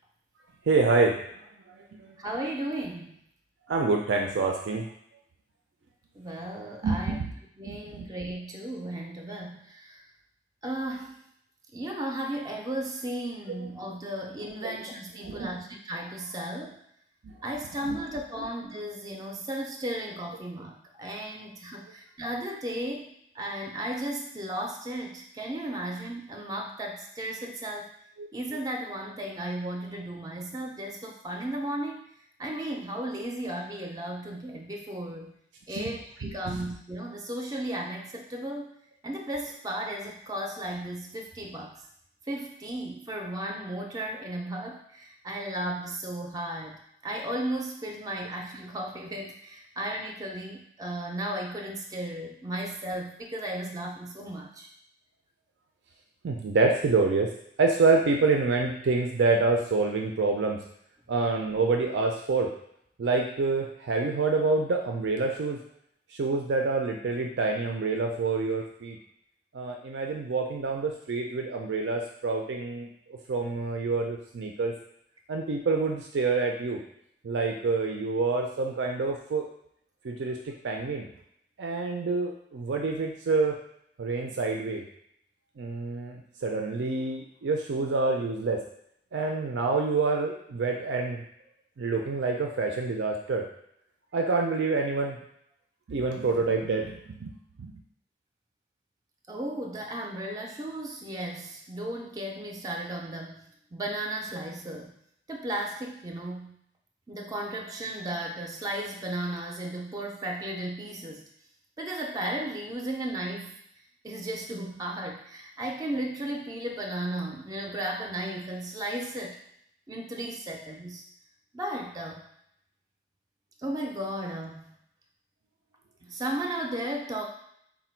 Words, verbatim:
Hey, hi. How are you doing? I'm good, thanks for asking. Well, I'm doing great too. And well, uh, you know, have you ever seen of the inventions people actually try to sell? I stumbled upon this, you know, self-stirring coffee mug, and the other day, and I just lost it. Can you imagine a mug that stirs itself? Isn't that one thing I wanted to do myself just for fun in the morning? I mean, how lazy are we allowed to get before it becomes, you know, the socially unacceptable? And the best part is it costs like this fifty bucks. fifty for one motor in a mug. I laughed so hard. I almost spilled my actual coffee with. Ironically, uh, now I couldn't stir myself because I was laughing so much. Hmm, That's hilarious. I swear people invent things that are solving problems uh, nobody asked for. Like, uh, have you heard about the umbrella shoes? Shoes that are literally tiny umbrella for your feet. Uh, imagine walking down the street with umbrellas sprouting from uh, your sneakers, and people would stare at you like uh, you are some kind of uh, futuristic penguin. And uh, what if it's uh, rain sideways? Mm, suddenly your shoes are useless and now you are wet and looking like a fashion disaster. I can't believe anyone even prototyped that. Oh, the umbrella shoes? Yes, don't get me started on the banana slicer. The plastic, you know, the contraption that uh, sliced bananas into perfect little pieces. Because apparently using a knife is just too hard. I can literally peel a banana, you know, grab a knife and slice it in three seconds. But uh, oh my god, uh, someone out there thought.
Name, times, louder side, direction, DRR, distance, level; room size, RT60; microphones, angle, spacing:
voice 1, 0.7-1.2 1.7-2.2 3.7-4.9 6.8-7.3 7.7-8.1 13.6-13.7 14.6-14.8 15.2-15.5 17.2-17.3 17.8-18.0 28.2-28.3 35.7-35.9 36.2-36.6 56.2-57.3 57.6-60.6 61.1-62.5 63.0-65.6 66.1-69.0 69.5-74.7 75.3-76.8 77.2-79.5 80.0-81.1 81.6-83.6 84.0-84.8 85.6-88.6 89.1-91.2 91.8-93.4 94.1-95.2 95.9-97.3 97.6-97.7, right 3 dB, 85° right, 1 dB, 0.4 m, -27 dB
voice 2, 2.2-3.2 6.2-7.2 7.6-10.0 10.6-11.2 11.7-16.8 17.4-27.9 28.3-32.0 32.4-35.3 35.7-38.7 39.0-41.8 42.3-54.7 99.3-104.9 105.3-106.6 107.1-111.3 111.8-113.5 114.0-119.4 119.9-121.0 121.5-122.3 123.6-124.8 126.0-127.2, right 1 dB, 20° right, 1 dB, 0.4 m, -35 dB
4.1 x 2.2 x 4.3 m, 0.72 s
head